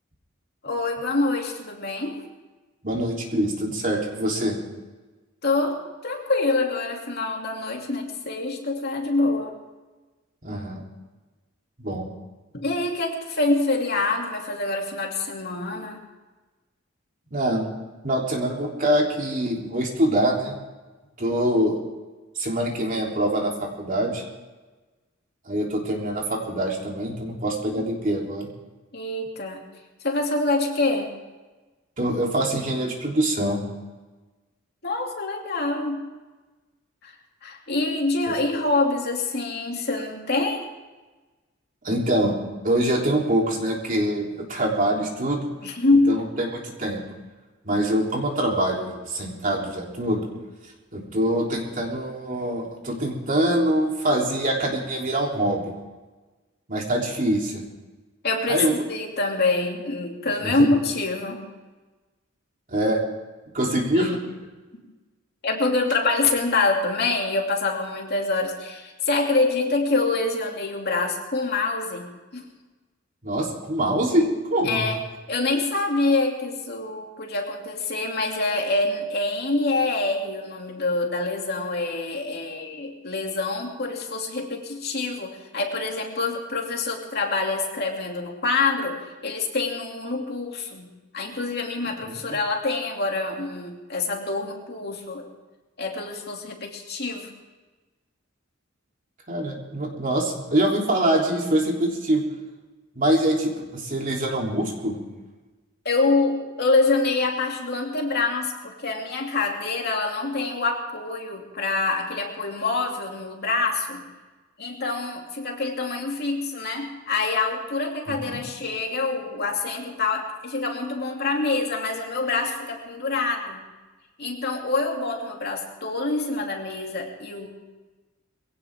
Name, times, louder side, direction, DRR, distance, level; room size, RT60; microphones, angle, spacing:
voice 1, 0.6-2.2 5.4-9.5 12.5-16.0 28.9-29.6 30.0-31.1 34.8-36.1 37.0-37.1 37.4-40.6 45.6-46.2 58.2-61.4 63.9-64.3 65.4-72.5 74.6-75.0 75.3-90.9 91.1-95.3 95.8-97.3 105.8-114.0 114.6-123.6 124.2-127.5, left 3 dB, 55° left, 1 dB, 2.8 m, -26 dB
voice 2, 2.8-4.6 10.4-10.8 11.8-12.0 17.3-17.7 18.0-20.6 21.2-21.7 22.4-24.2 25.5-28.5 32.0-33.6 41.8-42.3 42.6-45.5 46.1-47.0 47.7-50.3 50.9-55.6 56.7-57.6 58.5-58.7 60.4-60.5 62.7-63.0 63.5-64.2 73.2-74.8 92.0-92.1 99.3-102.2 103.0-105.0 118.2-118.4, right 1 dB, 45° right, -1 dB, 3.5 m, -24 dB
21.5 x 17.0 x 3.7 m, 1.2 s
head